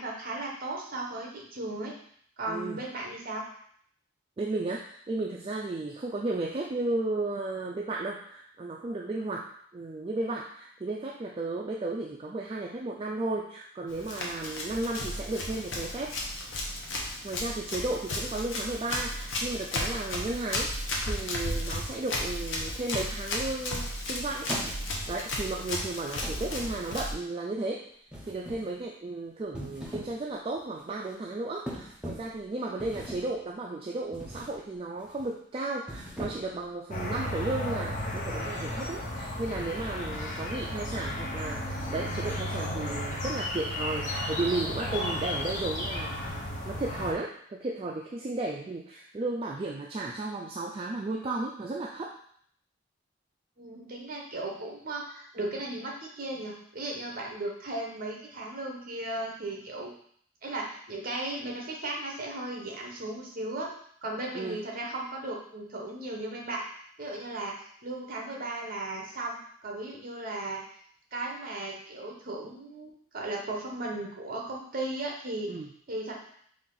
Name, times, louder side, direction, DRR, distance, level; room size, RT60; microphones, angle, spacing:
voice 1, 0.0-1.9 2.4-3.4 53.6-59.9 60.4-63.7 64.0-66.6 67.0-67.5 67.8-70.6 71.1-75.5 75.9-76.2, right 2 dB, 45° right, 0 dB, 0.9 m, -36 dB
voice 2, 2.5-2.8 4.4-9.5 9.7-16.2 17.0-24.5 25.1-27.8 28.3-46.1 46.6-52.1 64.3-64.6 75.5-75.7, right 2 dB, 25° right, -1 dB, 0.3 m, -34 dB
Run, 13.9-27.1, left 1 dB, 65° left, 0.9 m, -34 dB
sound 1, 24.5-25.1 26.2-27.1 28.1-28.8 29.4-30.2 30.6-30.8 31.7-32.4 32.8-33.4 34.1-34.6 35.0-35.3 35.8-36.6, equal, 5° right, 0.7 m, -41 dB
sound 2, 36.9-47.1, left 1 dB, 40° left, 0.7 m, -33 dB
4.2 x 2.7 x 3.8 m, 0.63 s
head